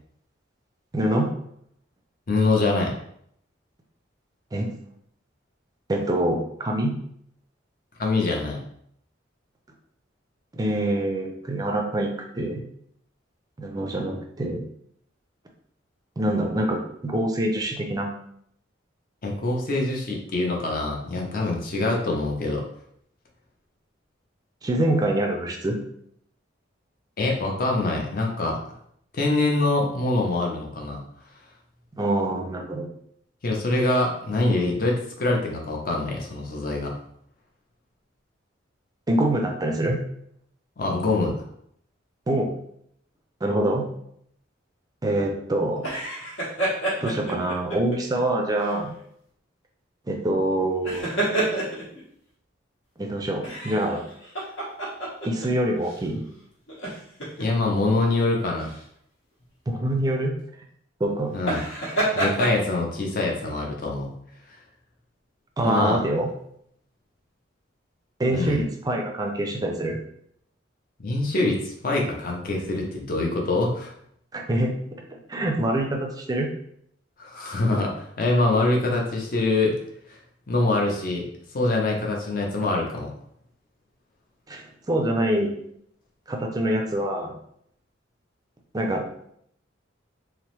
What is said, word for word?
布布じゃない。ええっと、紙紙じゃない。えーっと、柔らかいくて、布じゃなくて、なんだ、なんか合成樹脂的な。いや、合成樹脂っていうのかな。いや、多分違うと思うけど。自然界にある物質。え、わかんない。なんか、天然のものもあるのかな。ああ、なるほど。けど、それが何でどうやって作られてるのかわかんない、その素材が。え、ゴムだったりする？あ、ゴム。おお、なるほど。えーっと、どうしようかな。大きさは、じゃあ、えっと、え、どうしよう。じゃあ、椅子よりも大きい？いや、まあ、物によるかな。物による？そうか。うん。でかいやつも小さいやつもあると思う。ああ、待てよ。円周率 π が関係してたりする？円周率 π が関係するってどういうこと？え丸い形してる？え、まあ、丸い形してるのもあるし、そうじゃない形のやつもあるかも。そうじゃない形のやつは、なんか、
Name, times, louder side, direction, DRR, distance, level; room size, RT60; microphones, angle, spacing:
voice 1, 0.9-1.3 4.5-4.7 5.9-6.9 10.5-12.6 13.6-14.6 16.2-18.1 24.6-25.8 32.0-32.9 39.1-40.0 42.3-42.5 43.4-43.9 45.0-45.9 47.0-48.9 50.1-51.0 53.0-54.0 55.2-56.2 59.7-60.3 61.0-61.3 65.6-66.3 68.2-70.0 74.3-74.8 75.3-76.5 84.5-85.5 86.3-87.3 88.7-89.0, right 1 dB, 20° right, 2 dB, 0.4 m, -25 dB
voice 2, 2.3-2.9 8.0-8.6 19.2-22.6 27.2-28.6 29.1-31.0 33.4-36.9 40.8-41.3 57.4-58.7 61.3-61.6 62.1-64.1 65.6-66.0 68.3-68.6 71.0-73.9 77.2-79.7 80.1-80.2 80.5-81.2 81.5-83.1, left 2 dB, 45° left, 0 dB, 0.6 m, -24 dB
sound 1, 45.8-48.0 48.6-48.8 50.7-52.0 53.4-55.5 55.8-56.0 56.7-57.4 58.6-58.8 61.4-62.5, right 2 dB, 75° left, 1.0 m, -28 dB
3.0 x 2.0 x 2.9 m, 0.69 s
head